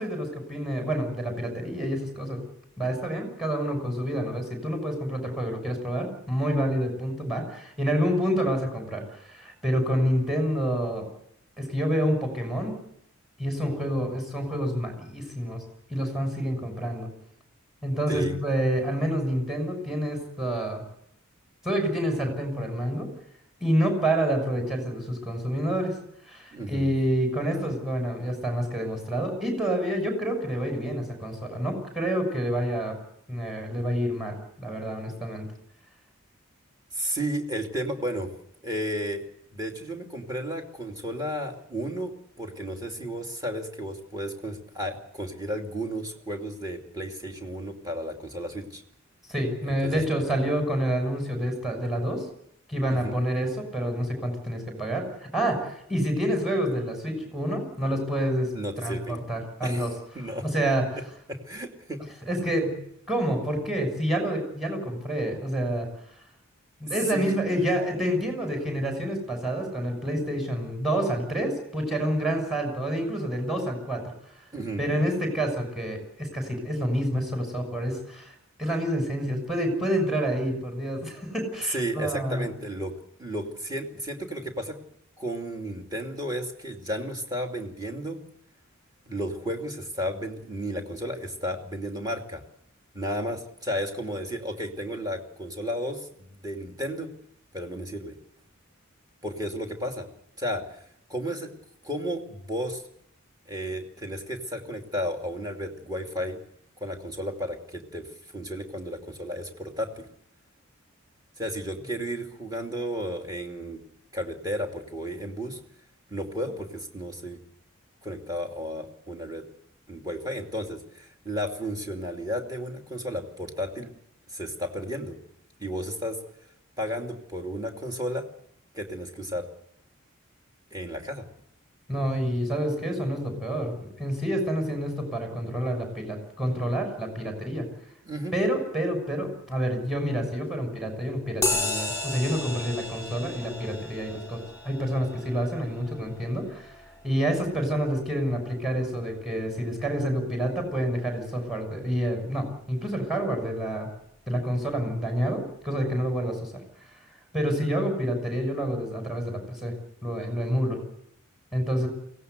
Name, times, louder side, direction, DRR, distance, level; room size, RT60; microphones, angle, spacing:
voice 1, 0.0-2.4 2.8-11.1 11.6-12.7 13.4-15.6 15.9-17.1 17.8-20.8 21.6-23.1 23.6-25.9 26.2-32.9 33.3-35.5 49.3-52.3 52.7-58.5 58.8-59.9 60.4-61.0 62.3-62.8 63.1-65.9 66.8-74.0 74.8-82.4 131.9-137.7 138.3-146.7 147.0-153.9 154.3-156.5 156.9-157.0 157.3-159.7 160.0-160.8 161.5-161.9, equal, ahead, 4 dB, 6.3 m, -28 dB
voice 2, 26.5-26.9 36.9-38.3 38.6-39.2 39.5-48.8 49.7-50.0 52.9-53.2 58.5-59.2 59.6-60.5 61.3-62.0 67.1-67.7 74.5-74.8 81.7-82.9 83.2-84.8 85.2-88.2 89.1-92.4 92.9-97.1 97.5-98.1 99.2-100.1 100.4-100.8 101.1-101.5 101.8-102.8 103.5-106.4 106.8-108.1 108.3-110.1 111.4-113.8 114.1-115.6 116.1-117.4 118.0-119.4 119.9-123.9 124.3-125.2 125.6-126.2 126.8-128.2 128.7-129.5 130.7-131.2 138.0-138.3, equal, 15° right, 2 dB, 2.6 m, -33 dB
sound 1, 141.4-149.3, left 2 dB, 15° left, 4.4 m, -34 dB
23.5 x 17.5 x 8.0 m, 0.74 s
head